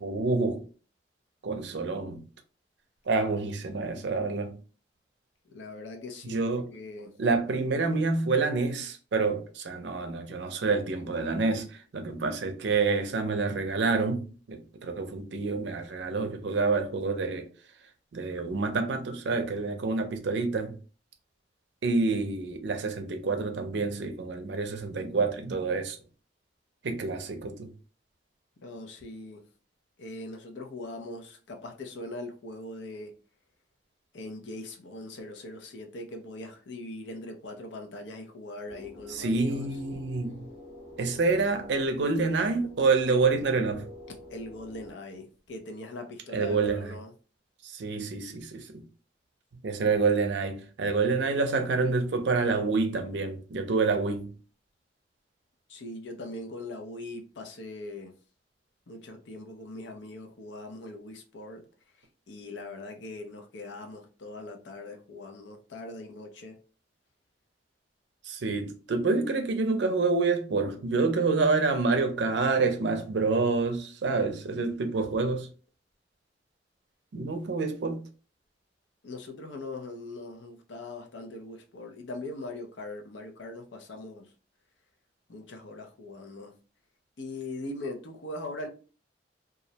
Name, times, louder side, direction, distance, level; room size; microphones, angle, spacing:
voice 1, 0.0-0.6 1.4-2.2 3.1-4.6 6.2-6.7 7.2-17.5 18.1-20.8 21.8-26.0 26.8-27.7 39.1-40.5 41.0-43.9 46.3-46.9 47.6-48.8 49.6-54.3 68.3-75.5 77.1-78.0, right 4 dB, 70° right, 0.5 m, -27 dB
voice 2, 5.5-6.4 6.7-7.1 28.6-29.4 30.0-33.1 34.1-39.7 44.3-47.1 55.7-58.1 58.9-61.6 62.3-66.6 79.0-84.3 85.3-86.5 87.2-88.7, left 2 dB, 80° left, 0.5 m, -41 dB
sound 1, 38.7-44.9, left 2 dB, 40° left, 0.7 m, -47 dB
2.4 x 2.0 x 2.7 m
head